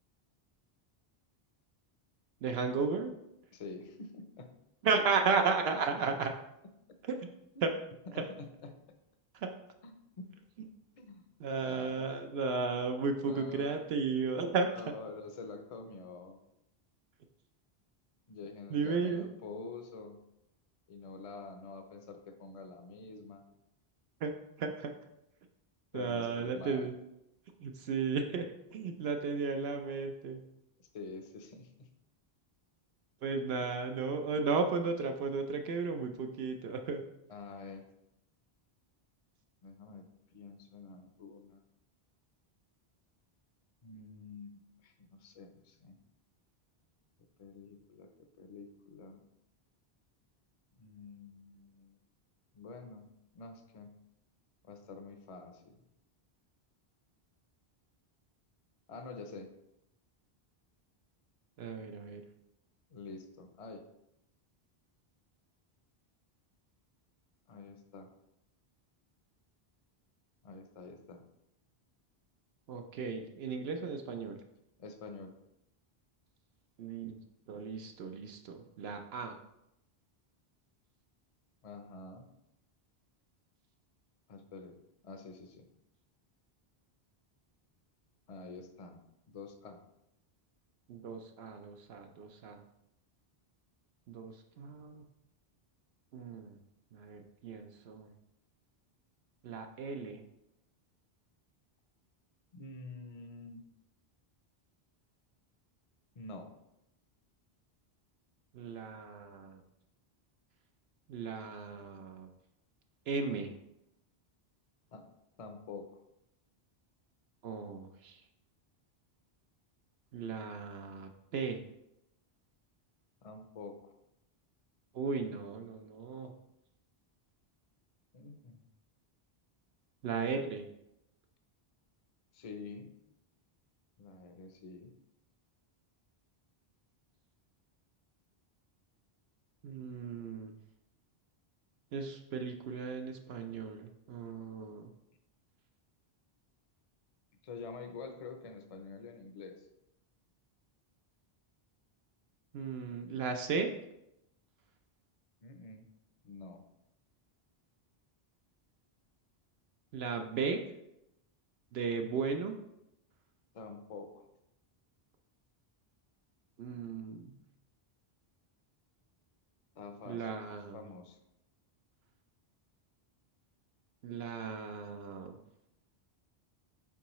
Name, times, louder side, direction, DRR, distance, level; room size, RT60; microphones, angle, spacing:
voice 1, 2.4-3.1 4.8-6.3 7.0-7.3 7.6-7.7 9.3-9.5 11.4-14.7 18.7-19.2 24.2-24.3 24.6-24.9 25.9-27.0 27.6-30.4 33.2-37.0 61.6-62.2 72.7-74.4 76.8-77.2 77.5-79.4 90.9-92.6 94.1-95.1 96.1-96.6 96.9-98.1 99.4-100.2 108.5-109.6 111.1-112.3 113.1-113.6 117.4-118.2 120.1-121.6 124.9-126.3 130.0-130.6 139.6-140.6 141.9-144.9 152.5-153.7 159.9-160.6 161.7-162.5 166.6-167.4 170.1-170.8 174.0-175.4, right 4 dB, 80° right, 4 dB, 0.8 m, -35 dB
voice 2, 3.5-4.5 7.6-7.7 8.1-8.8 9.8-10.3 11.0-11.2 11.6-12.2 13.2-13.8 14.7-16.4 18.3-20.2 20.9-23.5 25.9-26.9 30.8-31.9 37.3-37.9 39.6-40.0 40.3-41.6 43.8-46.0 47.4-48.1 48.4-49.2 50.8-52.0 52.5-53.1 53.3-53.9 54.6-55.8 58.9-59.5 62.9-63.9 67.5-68.1 70.4-71.2 74.8-75.3 81.6-82.3 84.3-84.8 85.0-85.7 88.3-89.8 102.5-103.6 106.1-106.5 114.9-115.1 115.4-116.0 123.2-123.9 128.1-128.7 132.3-132.9 134.0-134.9 147.4-149.7 155.4-155.8 156.2-156.6 162.0-162.1 163.5-164.3 169.8-171.2, left 3 dB, 40° left, 7 dB, 0.6 m, -47 dB
7.1 x 4.5 x 3.0 m, 0.84 s
omnidirectional pair, 1.0 m